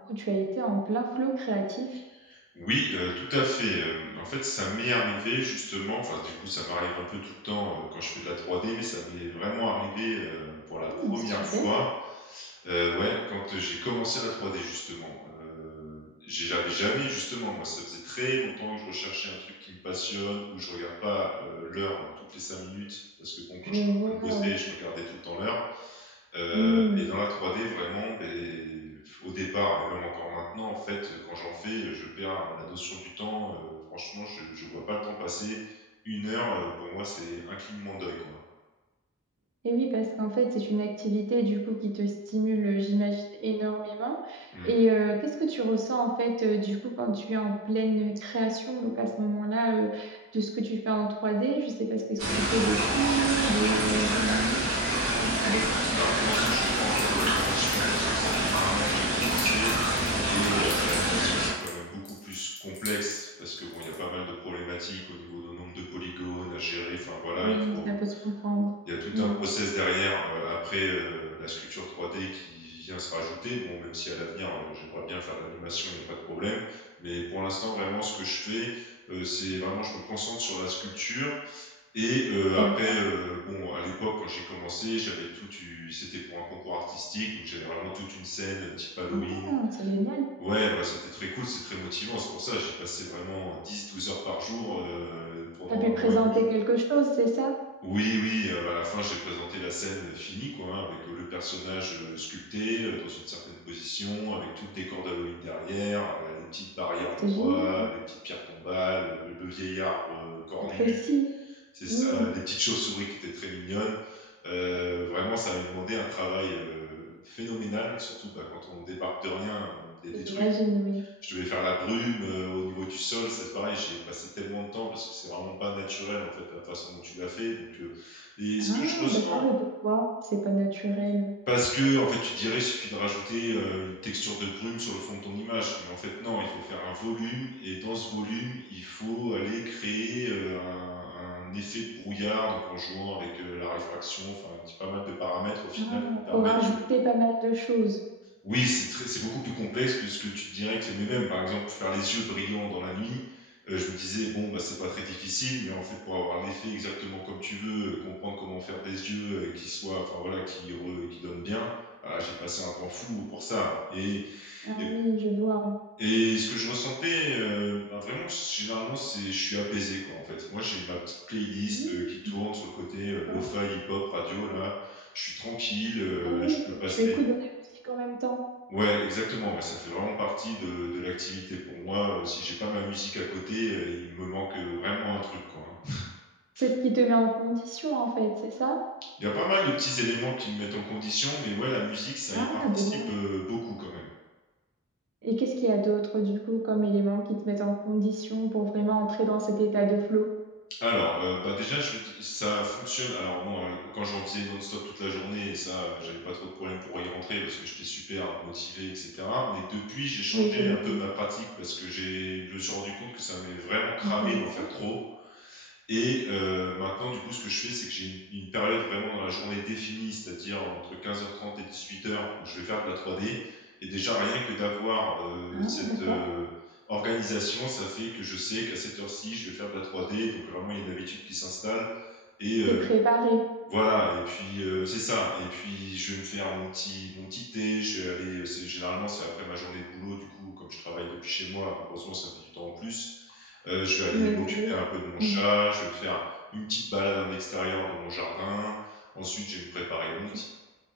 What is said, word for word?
Où tu as été en plein flow créatif? Oui, heu, tout à fait, hem, en fait, ça m'est arrivé justement, enfin, du coup, ça m'arrive un peu tout le temps, heu, quand je fais de la trois D, mais ça m'est vraiment arrivé, heu, pour la Mmh, première super. fois, heu, ouais, quand j'ai commencé la trois D justement, heu, j'ai j'avais jamais justement, moi, ça faisait très longtemps que je recherchais un truc qui me passionne, où je regarde pas, heu, l'heure, heu, toutes les cinq minutes parce que bon, quand Je j'étais en train de vois, bosser, ouais. je regardais tout le temps l'heure. Heu et Mmh. dans la trois D vraiment, beh, au départ et même encore maintenant en fait, heu, quand j'en fais, heu, je perds, heu, la notion du temps, heu, franchement je je vois pas le temps passer. une heure, heu, pour moi c'est un clignement d'œil, quoi. Et oui, parce qu'en fait, c'est une activité du coup qui te stimule, heu, j'imagine énormément Mmh. et heu, qu'est-ce que tu ressens en fait, heu, du coup quand tu es en pleine création, donc à ce moment-là, heu, de ce que tu fais en trois D? Je sais pas, est-ce que tu fais des films, des, heu, des des dessins? Alors pour l'instant, je suis pas encore dans l'enregistrement parce que ça fait un an que j'ai commencé et heu, l'animation, c'est quand même beaucoup plus complexe parce que bon, il y a pas mal de problématiques au niveau de nombre de polygones à gérer. Enfin voilà, il Oui, faut ça peut se comprendre. il y a tout un Mmh. process derrière, heu, après, heu, la sculpture trois D qui vient se rajouter. Bon, même si à l'avenir, heu, j'aimerais bien faire de l'animation, il y a pas de problème. Mais pour l'instant, vraiment, ce que je fais, heu, c'est vraiment je me concentre sur la sculpture et heu, après, D'accord. heu, bon, à l'époque, quand j'ai commencé, j'avais toute u c'était pour un concours artistique, donc j'avais vraiment toute une scène, heu, type Halloween. Ah! C'est génial. Ouais, bah, c'était très cool, c'est très motivant. C'est pour ça, j'y passais vraiment dix douze heures par jour, heu, Tu as pendant pu un mois et demi. présenter quelque chose, c'est ça? Oui, oui, heu, bah, à la fin, j'ai présenté la scène, heu, finie, quoi, hein, avec, heu, le personnage, heu, sculpté, heu, dans une certaine position, avec tout le décor d'Halloween derrière, heu, les petites barrières de C'est bois, génial. les petites pierres tombales, heu, le vieil arbre, heu, C'est cornu. précis. C'est Mmh. ça, les petites chauves-souris qui étaient très mignonnes. Heu, vraiment, ça m'a demandé un travail, heu, phénoménal, surtout, bah, quand on débarque de rien, heu, il y a des trucs. J'imagine, oui. Je devais faire la brume, heu, au niveau du sol, c'est pareil, j'y ai passé tellement de temps parce que c'est vraiment pas naturel, en fait, la façon dont tu l'as fait, donc heu et ce que je Ah! D'accord, ressens et pourquoi c'est pas naturel? parce que en fait, tu dirais, il suffit de rajouter, heu, une texture de brume sur le fond de ton image, mais en fait, non, il faut faire un volume et dans ce volume, il faut aller créer, heu, un un effet de brouillard, donc en jouant avec, heu, la réfraction, enfin, un petit pas mal de paramètres au final qui Ah! Faut permettent de. rajouter pas mal de choses. Oui, c'est très c'est beaucoup plus complexe que ce que tu te dirais que c'est, mais même, par exemple, faire les yeux brillants dans la nuit, heu, je me disais: «Bon, bah, c'est pas très difficile», mais en fait, pour avoir l'effet exactement comme tu veux, heu, comprendre comment faire des yeux, heu, qui soient, enfin, voilà, qui re qui donnent bien, ah, j'ai passé un temps fou pour ça et Ah et oui, je vois. et ce que je ressentais, heu, bah, vraiment, généralement, c'est je suis apaisé, quoi, en fait. Moi, j'ai ma petite playlist, heu, qui Mmh, tourne sur le côté, heu, d'accord. lo-fi hip-hop radio, là. Je suis tranquille, Ah heu, je oui, peux tu tu passer. écoutes de la musique en même temps? Ouais, exactement, ouais, ça fait vraiment partie de de l'activité pour moi, heu, si j'ai pas ma musique à côté, heu, il me manque, heu, vraiment un truc, quoi, hein. C'est ce qui te met en condition, en fait, c'est ça? Il y a pas mal de petits éléments qui me mettent en condition, mais ouais, la musique, ça y Ah, participe, dis-moi. heu, beaucoup quand même. Et qu'est-ce qu'il y a d'autre, du coup, comme éléments qui te mettent en condition pour vraiment entrer dans cet état de flow? Alors, heu, bah, déjà, je vais di ça fonctionne, alors bon, heu, quand j'en faisais non-stop toute la journée, ça, heu, j'avais pas trop de problème pour y rentrer parce que j'étais super motivé et cetera. Mais depuis, j'ai Oui, je changé me un peu doute. ma pratique parce que j'ai je me suis rendu compte que ça m'avait vraiment cramé d'en faire Intéressant. trop. Et heu, maintenant, du coup, ce que je fais, c'est que j'ai une une période vraiment dans la journée définie, c'est-à-dire entre quinze heures trente et dix-huit heures où je vais faire de la trois D et déjà rien que d'avoir, heu, Ah, cette, d'accord. heu, organisation, ça fait que je sais qu'à cette heure-ci, je vais faire de la trois D, donc vraiment il y a une habitude qui s'installe et Tu es heu préparé. voilà et puis, heu, c'est ça et puis je vais me faire mon petit mon petit thé, je vais aller, heu, c'est généralement, c'est après ma journée de boulot, du coup, comme je travaille depuis chez moi, heureusement, ça me fait du temps en plus. Heu, je vais aller Oui, m'occuper toujours. un peu de mon Mmh. chat, je vais me faire une petite balade en extérieur dans mon jardin. Ensuite, je vais me préparer mon Tu petit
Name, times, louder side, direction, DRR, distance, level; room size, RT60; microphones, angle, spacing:
voice 1, 0.1-1.9 10.9-11.6 23.6-24.5 26.5-27.1 39.6-54.6 55.1-55.6 67.4-68.7 69.1-69.4 82.6-82.9 89.1-90.3 95.7-97.5 107.2-107.9 110.8-111.3 111.9-112.3 120.1-121.0 128.6-129.6 129.8-131.3 145.8-148.0 164.6-165.8 171.7-172.3 173.3-173.4 176.3-177.5 177.8-178.4 186.6-188.8 192.3-193.1 195.2-200.3 210.3-211.0 214.2-214.7 225.5-226.2 232.7-233.4 244.1-244.7 245.2-245.4, right 2 dB, 60° right, 3 dB, 0.3 m, -27 dB
voice 2, 2.3-23.8 24.1-38.4 44.5-44.7 55.9-67.9 68.9-89.9 90.4-96.4 97.8-110.9 111.7-120.4 121.2-129.4 131.5-146.8 148.4-161.7 162.0-164.9 166.0-177.2 178.7-186.0 189.2-194.1 200.8-206.2 206.6-226.5 226.9-232.1 232.4-232.9 233.7-246.2 246.5-250.4, left 1 dB, 40° left, -4 dB, 0.6 m, -33 dB
sound 1, 52.2-61.5, right 1 dB, 80° right, 0.8 m, -27 dB
sound 2, 56.3-58.0 58.3-60.1 60.4-61.1 61.4-61.7 62.0-64.0, left 4 dB, 80° left, 0.6 m, -39 dB
2.3 x 2.2 x 2.5 m, 1.2 s
head